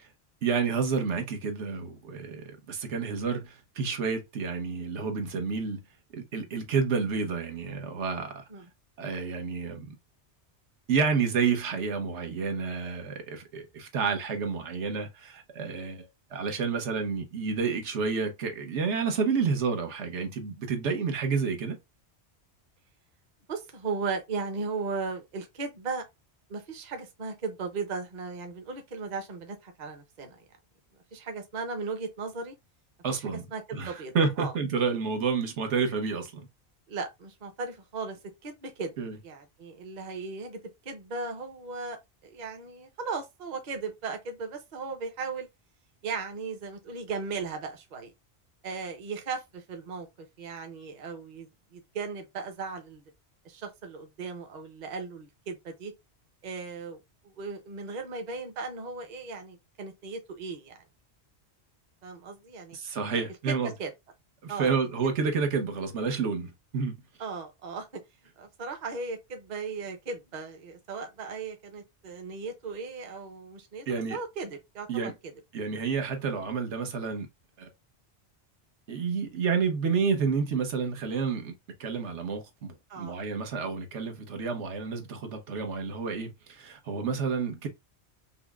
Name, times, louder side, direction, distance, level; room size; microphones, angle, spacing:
voice 1, 0.4-5.8 6.1-8.4 9.0-9.9 10.9-21.8 33.0-33.4 33.7-36.5 39.0-39.2 62.7-63.7 64.4-67.0 73.9-74.2 74.9-75.1 75.5-77.3 77.6-77.7 78.9-87.7, right 5 dB, 85° right, 1.1 m, -30 dB
voice 2, 23.5-26.0 26.5-30.4 31.1-32.5 33.1-34.5 36.9-38.2 38.4-38.9 39.2-42.0 42.2-45.5 46.0-48.1 48.6-50.1 50.4-51.5 51.7-53.0 53.4-55.9 56.4-60.8 62.0-62.8 63.1-63.9 64.5-64.7 67.2-68.0 68.4-75.3 76.2-76.4 82.9-83.2, right 4 dB, 45° right, 0.8 m, -37 dB
5.5 x 2.0 x 2.3 m
omnidirectional pair, 1.2 m